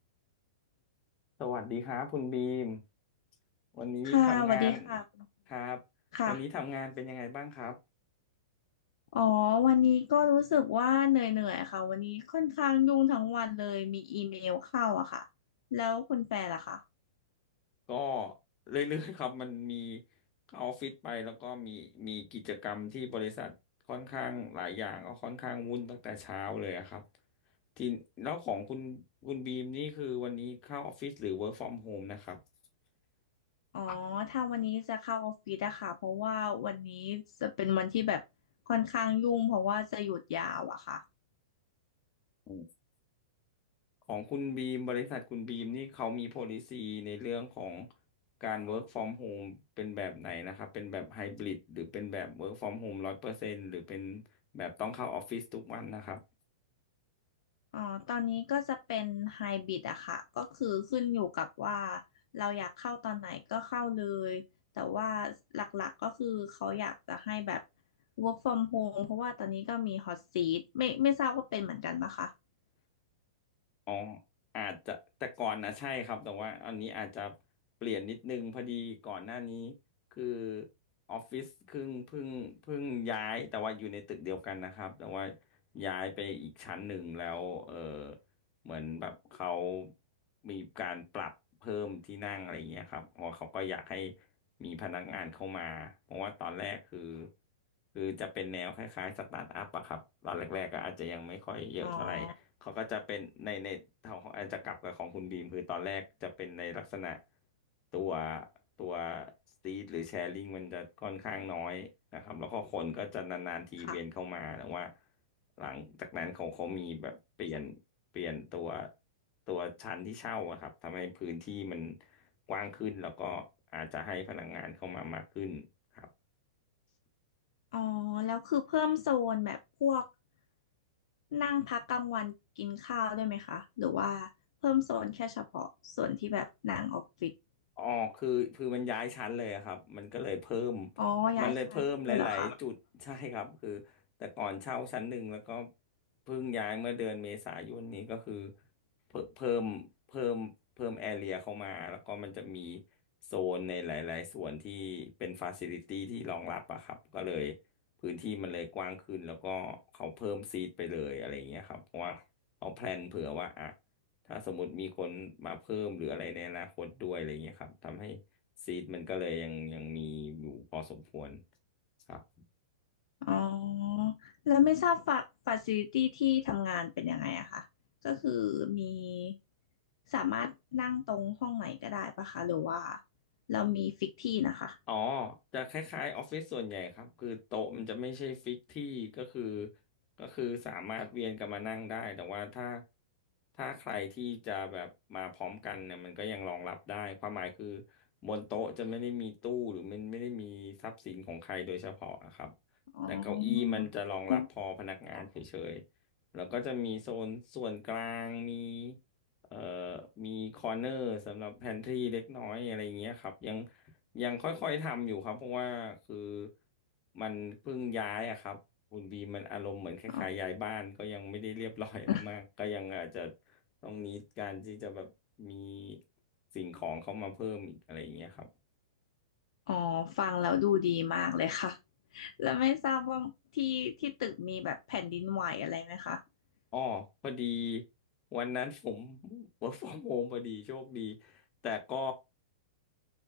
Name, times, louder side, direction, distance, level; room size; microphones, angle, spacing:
voice 1, 1.4-2.8 3.7-4.9 5.5-5.8 6.3-7.8 17.9-18.3 18.7-20.0 20.5-23.5 23.9-27.0 27.8-32.4 33.9-34.0 42.5-42.6 44.1-47.9 48.4-54.2 54.5-56.2 73.9-74.2 74.5-77.3 77.8-79.7 80.2-80.7 81.1-85.3 85.7-88.2 88.6-89.9 90.4-91.3 91.6-94.1 94.6-97.3 97.9-102.3 102.6-107.2 107.9-108.5 108.8-109.3 109.6-114.9 115.6-117.7 118.1-118.9 119.5-122.2 122.5-123.4 123.7-125.7 125.9-126.1 137.8-140.9 141.4-143.8 144.2-145.7 146.3-148.5 149.1-149.8 150.1-150.5 150.8-152.8 153.3-157.5 158.0-162.2 162.6-163.7 164.3-168.2 168.7-171.4 172.1-172.2 184.9-189.7 190.2-192.8 193.6-197.8 198.2-202.5 203.1-205.8 206.3-209.0 209.5-213.7 214.1-216.5 217.1-218.6 218.9-223.3 223.8-225.1 225.4-226.0 226.5-228.5 236.7-237.8 238.3-242.1, left 7 dB, 30° left, 0.8 m, -38 dB
voice 2, 4.0-5.0 6.1-6.4 9.1-15.3 15.7-16.8 33.7-38.2 38.7-41.0 57.7-62.0 62.3-64.4 64.8-67.6 68.2-72.3 101.8-102.3 113.9-114.0 127.7-130.1 131.3-134.3 134.6-137.3 141.0-142.5 173.2-177.6 178.0-179.3 180.1-183.0 183.5-184.8 202.9-203.9 204.3-204.5 220.1-220.3 222.1-222.2 229.7-231.8 232.1-236.2, left 10 dB, 65° left, 0.3 m, -31 dB
2.9 x 2.2 x 2.4 m
hypercardioid pair, 130°, 3 cm